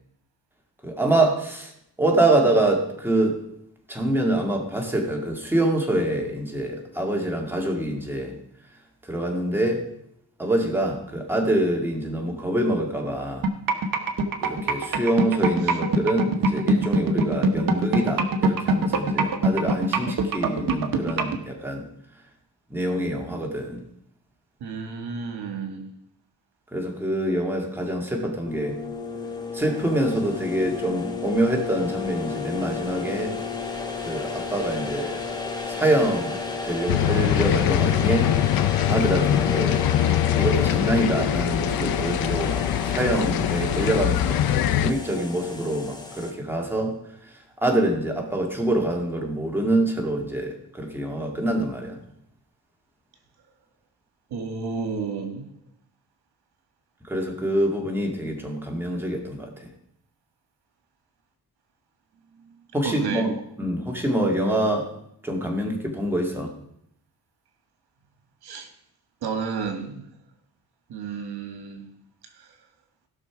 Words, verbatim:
그 아마 오다 가다가 그 장면을 아마 봤을 거예요. 그 수용소에 이제 아버지랑 가족이 이제 들어갔는데 아버지가 그 아들이 이제 너무 겁을 먹을까봐 이렇게 수용소에 있는 것들은 이제 일종의 우리가 연극이다 이렇게 하면서 이제 아들을 안심시키는 그런 약간 내용의 영화거든. 음. 그래서 그 영화에서 가장 슬펐던 게 슬프면서도 되게 좀 오묘했던 장면이 이제 맨 마지막에 그 아빠가 이제 사형 되려고 소리를 하던 와중에 아들한테 이것도 장난이다 라는 모습을 보여주고 사형에 끌려가면서 비극적인 모습으로 막 그렇게 가서 아들은 이제 아빠가 죽으러 가는 거를 모르는 채로 이제 그렇게 영화가 끝난단 말이야. 오. 그래서 그 부분이 되게 좀 감명적이었던 것 같아. 혹시 어, 네. 뭐, 음, 혹시 뭐 영화 좀 감명 깊게 본 거 있어? 나는 음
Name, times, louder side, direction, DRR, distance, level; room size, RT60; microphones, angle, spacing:
voice 1, 0.8-1.7 2.0-3.4 3.9-8.3 9.1-9.8 10.4-13.5 14.4-21.8 22.7-23.8 26.7-28.8 29.5-33.4 34.0-35.2 35.7-36.4 36.6-38.3 38.6-39.9 40.4-47.0 47.6-52.0 57.1-59.7 62.7-64.9 65.2-66.5, right 1 dB, 5° right, 1 dB, 2.2 m, -25 dB
sound 1, 13.4-21.4, right 3 dB, 60° right, 1.3 m, -22 dB
voice 2, 24.6-25.8 54.3-55.5 62.4-62.5 62.8-63.3 68.4-68.7 69.2-70.0 70.9-71.9, right 5 dB, 80° right, 6 dB, 2.1 m, -31 dB
sound 2, 28.4-46.3, left 4 dB, 10° left, 1.6 m, -32 dB
sound 3, 36.9-44.9, left 12 dB, 65° left, 0.6 m, -23 dB
16.5 x 6.0 x 4.8 m, 0.73 s
cardioid pair, 125°, 38 cm